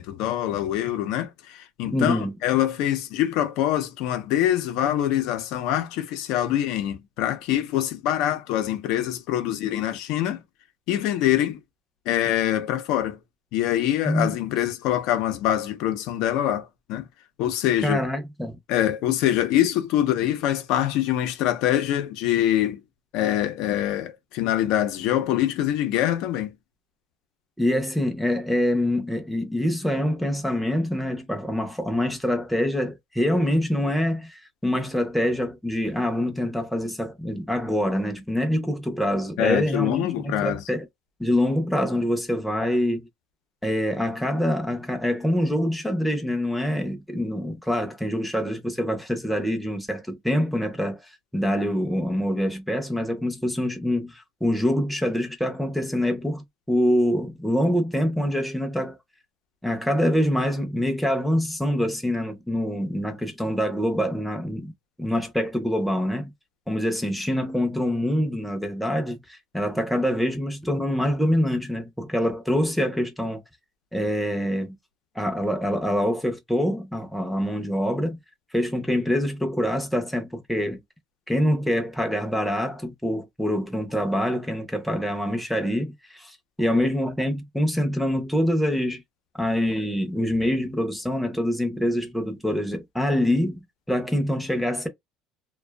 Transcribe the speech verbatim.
o dólar, o euro, né? Então, Uhum. ela fez de propósito uma desvalorização artificial do iene, para que fosse barato as empresas produzirem na China e venderem para fora. E aí as Uhum. empresas colocavam as bases de produção dela lá, né? Ou seja, Caraca. é, ou seja, isso tudo aí faz parte de uma estratégia de é, é, finalidades geopolíticas e de guerra também. E assim, é, é, é- e isso é um pensamento, né? Tipo, uma, fo- uma estratégia realmente não é uma estratégia de, ah, vamos tentar fazer isso a- agora, né? Tipo, não é de curto prazo, É, é de realmente longo uma prazo. estratégia de longo prazo, onde você vai é, a cada, a ca- é como um jogo de xadrez, né? Não é, não- claro que tem jogo de xadrez que você vai precisar ali de um certo tempo, né, para dar ali o, o- mover as peças, mas é como se fosse um, um, um jogo de xadrez que está acontecendo aí por, por longo tempo, onde a China está cada vez mais meio que avançando assim, né, no, no- na questão da global, na, no aspecto global, né? Vamos dizer assim, China contra o mundo, na verdade, ela está cada vez mais se tornando mais dominante, né? Porque ela trouxe a questão, é, a- ela, ela, ela ofertou a, a a mão de obra, fez com que empresas procurassem, tá sempre, porque quem não quer pagar barato por, por, por um trabalho, quem não quer pagar uma mixaria, e ao mesmo tempo concentrando todas as, as os meios de produção, né, todas as empresas produtoras ali, para que então chegasse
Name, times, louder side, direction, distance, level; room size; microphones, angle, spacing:
voice 1, 0.0-10.4 10.9-11.6 12.1-13.2 13.5-17.1 17.4-18.0 18.7-22.8 23.1-26.5 39.4-40.6, left 12 dB, 70° left, 0.6 m, -24 dB
voice 2, 1.9-2.3 14.0-14.3 17.8-18.6 27.6-40.9 41.2-43.1 43.6-51.0 51.3-59.0 59.6-64.7 65.0-66.3 66.7-73.4 73.9-74.8 75.2-78.2 78.5-80.8 81.3-89.0 89.4-94.9, equal, ahead, 0.6 m, -25 dB
2.5 x 2.3 x 2.2 m
cardioid pair, 135°, 0 cm